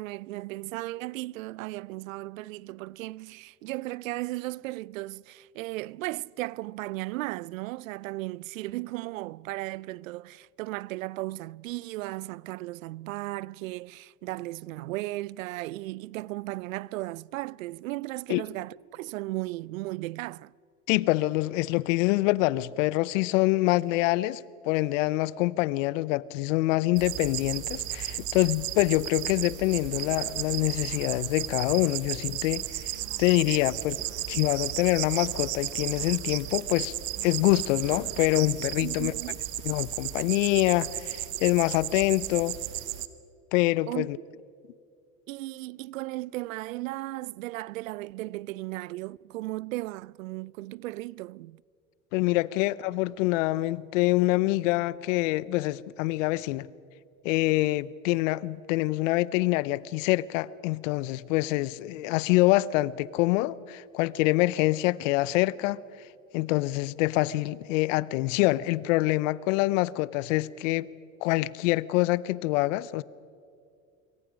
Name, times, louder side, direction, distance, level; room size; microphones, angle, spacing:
voice 1, 0.0-20.5 38.8-39.4 43.9-44.1 44.3-44.4 45.3-51.6, right 19 dB, 80° right, 0.5 m, -36 dB
voice 2, 20.9-32.6 33.2-34.0 34.3-37.0 37.2-39.1 39.6-42.6 43.5-44.2 52.1-56.7 57.2-65.8 66.3-70.9 71.2-73.0, left 19 dB, 70° left, 0.8 m, -25 dB
sound 1, 27.0-43.1, right 16 dB, 60° right, 1.4 m, -34 dB
27.0 x 23.5 x 5.2 m
hypercardioid pair, 85°, 40 cm